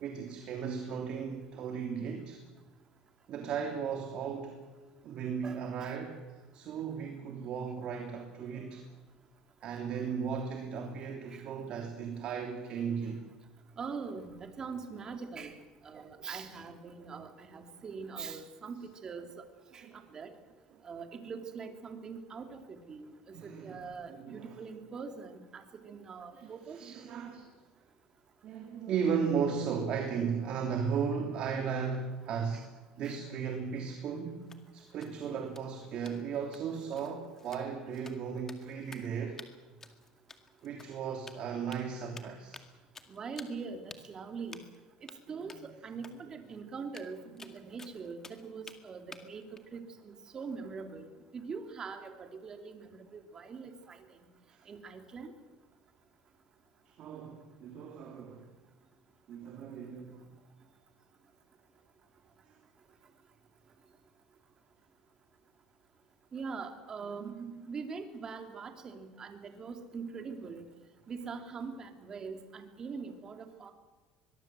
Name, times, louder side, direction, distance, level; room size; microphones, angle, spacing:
voice 1, 0.0-2.4 3.3-4.6 5.0-6.2 6.5-8.8 9.6-13.2 19.8-20.0 23.3-23.8 24.1-24.6 26.3-26.5 26.8-27.5 28.4-34.5 34.7-39.4 40.6-42.6 45.3-45.6 54.5-54.7 57.0-58.5 59.3-60.3 67.1-67.5, right 6 dB, 50° right, 3.0 m, -36 dB
voice 2, 5.4-5.9 11.3-11.4 13.8-15.6 15.8-19.4 19.7-20.3 20.8-27.0 32.5-32.6 33.0-33.2 43.1-44.6 45.0-51.1 51.3-54.0 54.7-55.3 66.3-67.4 67.7-70.6 71.1-73.7, right 5 dB, 30° right, 3.0 m, -43 dB
sound 1, 34.4-39.1 39.4-39.5 39.8-41.0 41.3-41.8 42.2-42.7 42.9-43.6 43.9-44.0 44.5-44.8 45.1-45.2 45.5-45.6 46.0-46.1 46.5-46.6 46.8-48.8 49.1-49.6, left 4 dB, 20° left, 2.2 m, -52 dB
24.0 x 21.0 x 7.7 m
cardioid pair, 120°, 2 cm